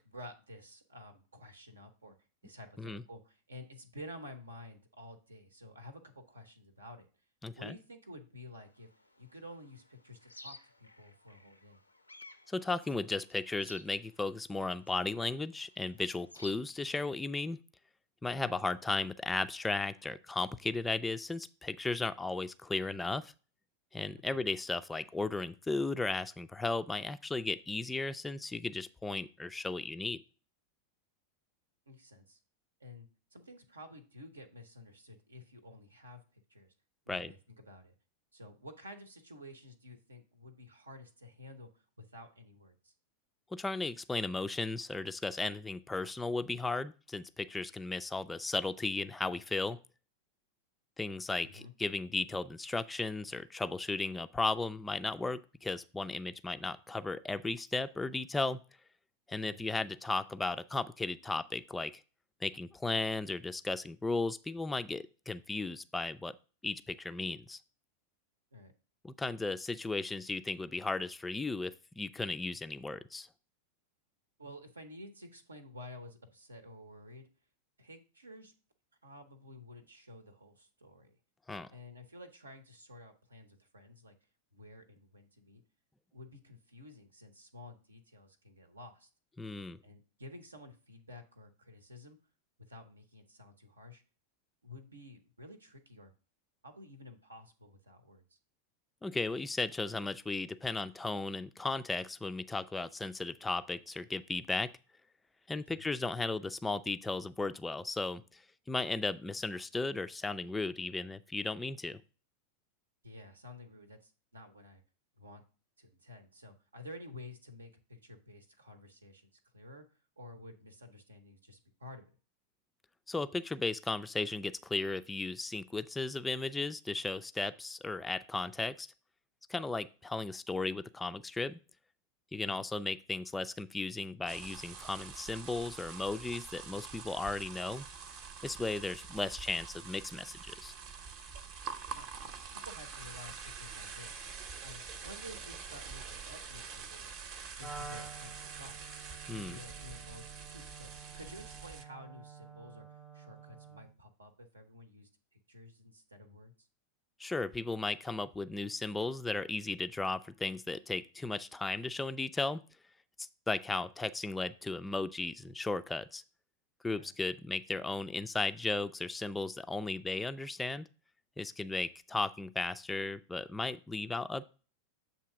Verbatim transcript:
brought this um, question up or this Mhm. hypothetical, and it's been on my mind all day. So I have a couple questions about it. What do Okay. you think it would be like if you could only use pictures to talk to people for a whole day? So talking with just pictures would make you focus more on body language and visual clues to share what you mean. You might have a hard time with abstract or complicated ideas since pictures aren't always clear enough. And everyday stuff like ordering food or asking for help might actually get easier since you could just point or show what you need. Makes sense. And some things probably do get misunderstood if you only have pictures, now that Right. you think about it. So, what kinds of situations do you think would be hardest to handle without any words? Well, trying to explain emotions or discuss anything personal would be hard since pictures can miss all the subtlety in how we feel. Things like Hmm. giving detailed instructions or troubleshooting a problem might not work because one image might not cover every step or detail. And if you had to talk about a complicated topic like making plans or discussing rules, people might get confused by what each picture means. Right. What kinds of situations do you think would be hardest for you if you couldn't use any words? Well, if I needed to explain why I was upset or worried, pictures probably wouldn't show the whole story. Huh. And I feel like trying to sort out plans with friends, like where and when to meet, would be confusing since small details can get lost. Hmm. And giving someone feedback or criticism without making it sound too harsh would be really tricky or probably even impossible without words. Okay, what you said shows how much we depend on tone and context when we talk about sensitive topics or give feedback. And Mhm. pictures don't handle the small details of words well, so you might end up misunderstood or sounding rude even if you don't mean to. Yeah, sounding rude. That's not what I want to intend. So, are there any ways to make picture based conversations clearer, or would misunderstandings just be part of it? So a picture-based conversation gets clearer if you use sequences of images to show steps or add context. It's kind of like telling a story with a comic strip. You can also make things less confusing by using common symbols or emojis that most people already know. This way there's less chance of mixed messages. Huh. People have seen a lot of pictures like this. I wonder if this got me upset recently just because we talked. Hmm. So, well, could, sorry, could you explain how new symbols or shortcuts might pop up if everyone used pictures instead of words? Sure, people might come up with new symbols that are easy to draw for things that take too much time to show in detail. It's like how texting led to emojis and shortcuts. Groups Right. could make their own inside jokes or symbols that only they understand. This could make talking faster, but might leave out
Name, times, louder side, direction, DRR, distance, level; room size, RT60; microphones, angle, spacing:
voice 1, 0.0-2.1 2.4-7.1 7.6-8.9 9.2-11.8 18.4-18.6 24.3-24.5 31.9-32.4 32.8-36.7 37.1-37.9 38.3-42.9 51.4-51.7 59.4-59.6 68.5-68.7 74.4-77.3 77.8-78.5 79.0-81.2 81.7-84.1 84.5-85.6 86.1-89.1 89.8-92.2 92.7-94.0 94.6-96.1 96.6-98.4 105.7-105.8 113.0-114.8 115.2-115.4 115.8-119.8 120.2-122.1 132.4-132.6 141.9-142.3 142.6-144.1 144.6-147.1 147.6-148.9 149.3-152.9 153.1-155.1 155.5-156.7 166.9-167.1, left 1 dB, 75° right, 8 dB, 0.8 m, -51 dB
voice 2, 7.4-7.8 12.5-17.6 18.2-23.3 23.9-30.2 37.1-37.3 43.5-49.8 51.0-58.6 59.3-61.9 62.4-66.3 66.6-67.6 69.0-73.3 81.5-81.7 89.4-89.8 99.0-104.7 105.5-108.4 108.7-112.0 123.1-128.9 129.5-131.6 132.3-137.9 138.4-140.7 149.3-149.6 157.2-162.6 163.5-166.2 166.8-170.9 171.4-174.4, left 3 dB, 10° left, 11 dB, 0.3 m, -35 dB
sound 1, 8.7-16.5, left 2 dB, 85° left, 0.4 m, -56 dB
sound 2, 134.3-151.8, right 6 dB, 40° right, 0.8 m, -46 dB
Wind instrument woodwind instrument, 147.6-154.0, right 5 dB, 10° right, 0.7 m, -50 dB
7.5 x 2.8 x 5.8 m, 0.36 s
figure-of-eight pair, 90°, 0 cm